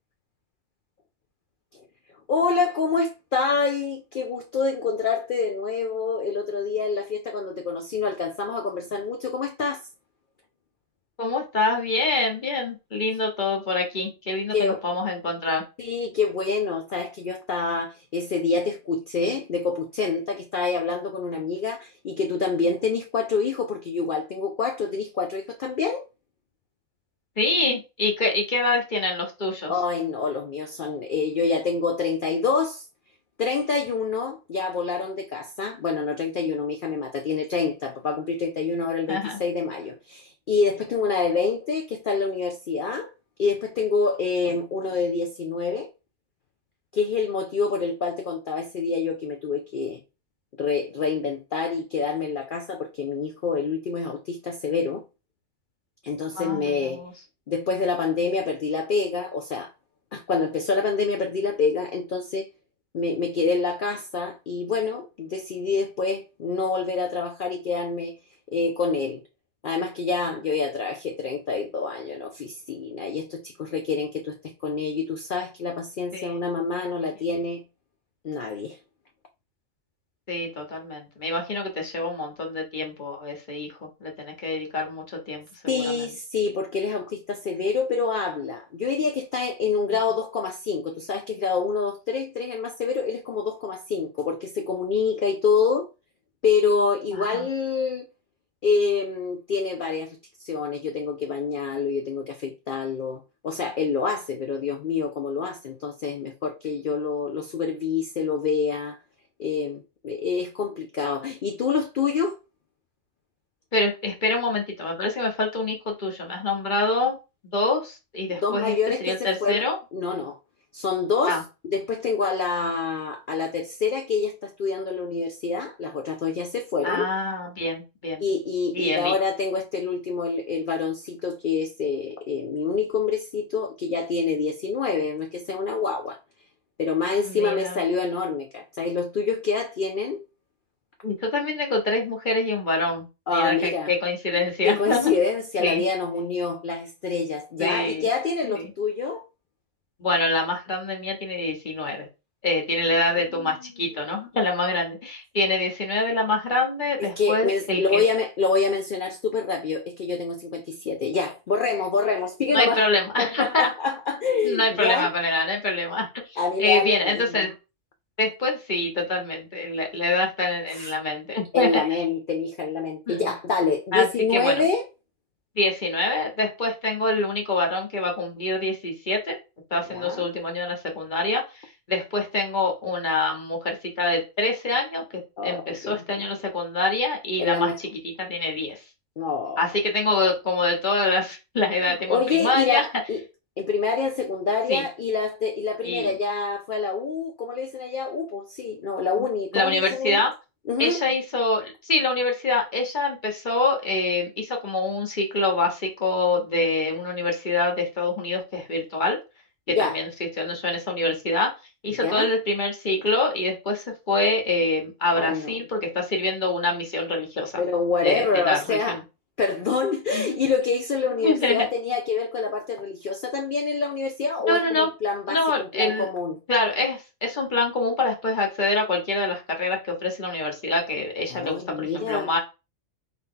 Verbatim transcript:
Hola, ¿cómo estás? Qué gusto de encontrarte de nuevo. El otro día en la fiesta cuando te conocí no alcanzamos a conversar mucho. ¿Cómo estás? ¿Cómo estás? Bien, bien. Lindo todo por aquí. Qué lindo que nos Qué, podamos encontrar. sí, qué bueno. Sabes que yo estaba, ese día te escuché de Copuchenta, que estabas ahí hablando con una amiga y que tú también tenés cuatro hijos, porque yo igual tengo cuatro. ¿Tenés cuatro hijos también? Sí, ¿y qué, y qué edades tienen los tuyos? Ay, no, los míos son, eh, yo ya tengo treinta y dos, treinta y uno, ya volaron de casa. Bueno, no treinta y uno, mi hija me mata, tiene treinta, papá va a cumplir treinta y uno ahora el Ajá. veintiséis de mayo. Y después tengo una de veinte que está en la universidad. Y después tengo eh, uno de diecinueve, que es el motivo por el cual te contaba ese día yo que me tuve que re- reinventar y quedarme en la casa porque mi hijo, el último, es autista severo. Entonces Ah, mira me, vos. después de la pandemia perdí la pega, o sea, cuando empezó la pandemia perdí la pega, entonces me, me quedé en la casa y bueno, decidí después no volver a trabajar y quedarme eh, con él. Además que ya yo ya trabajé treinta y dos años en oficina y estos chicos requieren que tú estés con ellos y tú sabes que la paciencia de Sí, una mamá no la tiene nadie. sí, totalmente. Me imagino que te lleva un montón de tiempo ese hijo. Le tenés que dedicar mucho tiempo, Sí, seguramente. sí, porque él es autista severo, pero habla. Yo diría que está en, en un grado dos coma cinco. Tú sabes que es grado uno, dos, tres, tres es el más severo, él es como dos coma cinco, porque se comunica y todo, pero Ah, igual eh, tiene varias restricciones. Yo tengo que bañarlo, yo tengo que afeitarlo. O sea, él lo hace, pero Dios mío, ¿cómo lo hace? Entonces es mejor que yo lo, lo supervise, lo vea. Eh, es complicado. ¿Y tú los tuyos? pero espera un momentito. Me parece que me falta un hijo tuyo. Me has nombrado dos y Dos después este mayores sería que el se fueron, tercero. no, no, son dos. Ah, Después tengo a la, a la tercera que ella está estudiando en la universidad, las otras dos ya se fueron. ah, bien, bien. Y, y, y Bien, y ahora tengo este, el último, el, el varoncito que es eh, eh, mi único hombrecito, que ya tiene diecinueve, no es que sea una guagua, pero más encima me mira. salió enorme, ¿cachai? ¿Los tuyos qué edad tienen? Y yo también tengo tres mujeres y un varón. Ah, Mira qué, qué mira, qué coincidencia. coincidencia, la Sí, vida nos unió, las estrellas, ¿ya? ¿Y qué sí, edad tienen los sí. tuyos? Bueno, la más grande mía tiene diecinueve. Eh, tiene la edad de tu más chiquito, ¿no? La más grande. Tiene diecinueve la más grande, Es que después me- el lo voy a, que... me- lo voy a mencionar súper rápido. Es que yo tengo cincuenta y siete. Ya, borremos, borremos. Sigue No hay nomás. problema. No hay problema, ¿Ya? Pamela, no hay problema. A mí me Eh, da lo Bien, entonces, mismo. después sí, totalmente. La, la edad está en, en la mente. En la mente, mija, en la mente. Ya, dale. Así que bueno. Diecinueve. Diecinueve. Después tengo el único varón que va a cumplir diecisiete. Está haciendo su Ya, último año en la secundaria. Después tengo una mujercita de trece años que oh, empezó Dios este año en la mío. secundaria y Es la la más mejor. chiquitita tiene diez. Así No. que tengo como de todas las, las edades. Tengo en Oye, y primaria, la y- en primaria, en secundaria, sí, y la, te- y la primera y ya fue a la U, ¿cómo le dicen allá? U, pues sí, no, la uni, la ¿cómo le dicen allá? universidad. Ujú. Ella hizo, sí, la universidad, ella empezó, eh, hizo como un ciclo básico de una universidad de Estados Unidos que es virtual, que Ya, también estoy estudiando yo en esa universidad. Hizo todo ya. el primer ciclo y después se fue eh, a Ay, Brasil no. porque está sirviendo una misión religiosa Pero de, de whatever, o la sea, religión. perdón. ¿Y lo que hizo en la universidad tenía que ver con la parte religiosa también en la universidad o No, es no, como un no, plan básico, no, un plan el, común? claro, es, es un plan común para después acceder a cualquiera de las carreras que ofrece la universidad, que a ella le Ay, gusta, por ejemplo, mira.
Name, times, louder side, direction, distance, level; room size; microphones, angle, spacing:
voice 1, 2.3-9.9 14.5-14.8 15.8-26.0 29.7-32.8 33.4-43.1 43.4-45.9 46.9-50.0 50.6-55.0 56.0-57.0 57.5-59.7 60.1-62.5 62.9-68.1 68.5-69.2 69.6-74.4 74.6-77.6 78.2-78.8 85.7-95.9 96.4-98.1 98.6-109.0 109.4-112.4 118.4-119.6 119.9-120.4 120.7-127.1 128.2-136.2 136.8-140.2 143.3-143.9 144.6-149.2 153.3-153.5 157.2-162.9 163.2-165.1 166.4-167.5 170.7-171.0 171.5-174.8 179.9-180.3 185.4-186.0 187.4-187.8 189.2-189.6 191.9-193.2 193.6-200.2 200.7-201.0 209.7-210.0 212.0-212.3 215.1-215.5 217.6-219.0 219.4-226.4 231.3-232.3, left 5 dB, 60° left, 0.5 m, -26 dB
voice 2, 11.2-15.6 27.4-29.7 39.1-39.4 56.3-57.1 76.1-76.4 80.3-85.9 97.1-97.5 113.7-117.2 117.5-119.8 121.3-121.4 126.8-128.3 128.7-129.1 137.2-137.8 141.0-143.1 143.3-145.1 145.6-145.9 147.6-148.1 148.4-148.7 150.0-152.1 152.4-158.0 162.5-163.7 164.4-167.5 168.2-172.0 173.1-173.2 173.9-174.6 175.5-179.4 179.7-185.0 185.4-187.7 188.2-188.8 189.6-192.9 194.7-194.8 195.8-196.1 199.5-200.3 200.8-209.2 209.7-210.1 210.4-211.5 211.8-217.6 218.0-219.0 220.1-220.4 221.2-221.7 224.5-224.9 225.3-226.1 226.5-232.4, left 3 dB, 40° left, 1.1 m, -25 dB
3.9 x 2.7 x 3.8 m
omnidirectional pair, 1.4 m